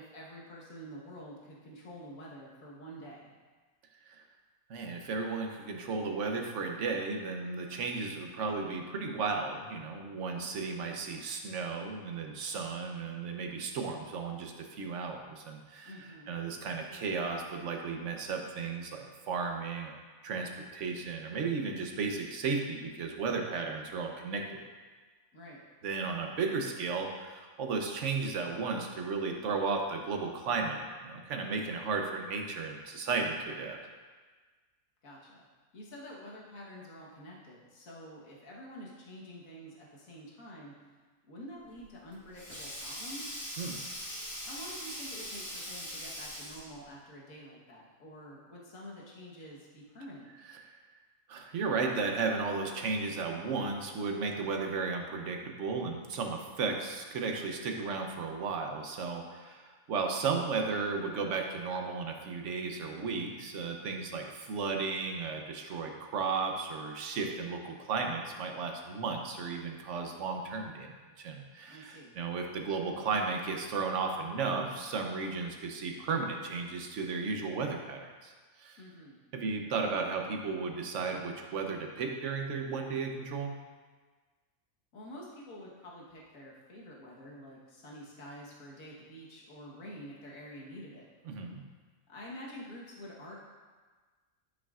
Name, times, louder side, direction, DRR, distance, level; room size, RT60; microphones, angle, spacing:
voice 1, 0.0-3.3 15.8-16.3 25.3-25.6 35.0-35.5 35.7-40.7 41.3-43.4 44.4-50.3 71.7-72.1 78.8-79.2 84.9-91.1 92.1-93.3, equal, 75° left, -4 dB, 1.8 m, -48 dB
voice 2, 4.7-20.0 20.2-24.6 25.8-33.8 43.6-43.8 51.3-70.9 71.2-78.3 78.6-78.8 79.3-83.5 91.3-91.6, right 4 dB, 60° right, 3 dB, 1.2 m, -34 dB
Sink (filling or washing), 41.7-46.9, equal, 15° left, 1.8 m, -41 dB
11.5 x 6.0 x 2.4 m, 1.4 s
omnidirectional pair, 1.4 m